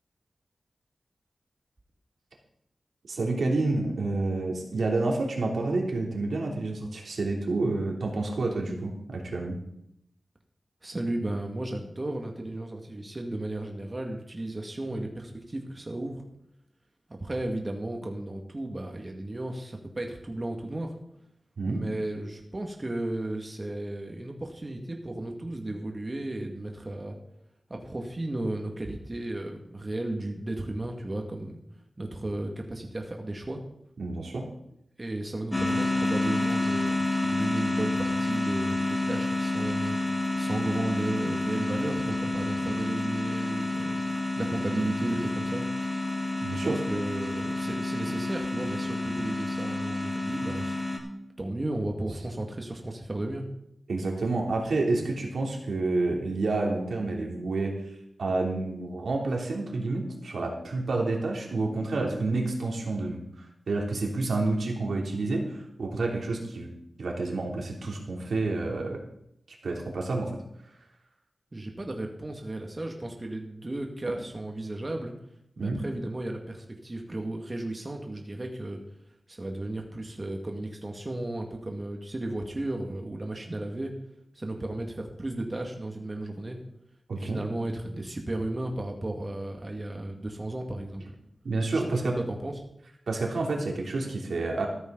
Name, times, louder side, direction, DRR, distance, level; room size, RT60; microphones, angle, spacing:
voice 1, 3.1-9.6 21.6-21.8 34.0-34.4 46.4-46.8 53.9-57.8 58.2-66.7 67.0-69.0 69.6-70.3 75.6-75.8 87.1-87.4 91.4-92.2 93.1-94.7, right 3 dB, 90° right, 0 dB, 3.1 m, -29 dB
voice 2, 10.8-16.2 17.1-20.9 21.7-27.2 27.7-31.6 32.0-33.6 35.0-40.0 40.3-44.0 44.4-45.6 46.6-50.8 51.4-53.4 71.5-75.2 75.6-78.8 79.3-83.9 84.3-86.6 87.2-91.2 91.7-92.0 92.3-92.5, right 1 dB, 35° right, 2 dB, 2.1 m, -34 dB
sound 1, 35.5-51.0, left 2 dB, 15° left, 4.1 m, -29 dB
14.0 x 13.5 x 4.0 m, 0.76 s
wide cardioid pair, 65°, 0 cm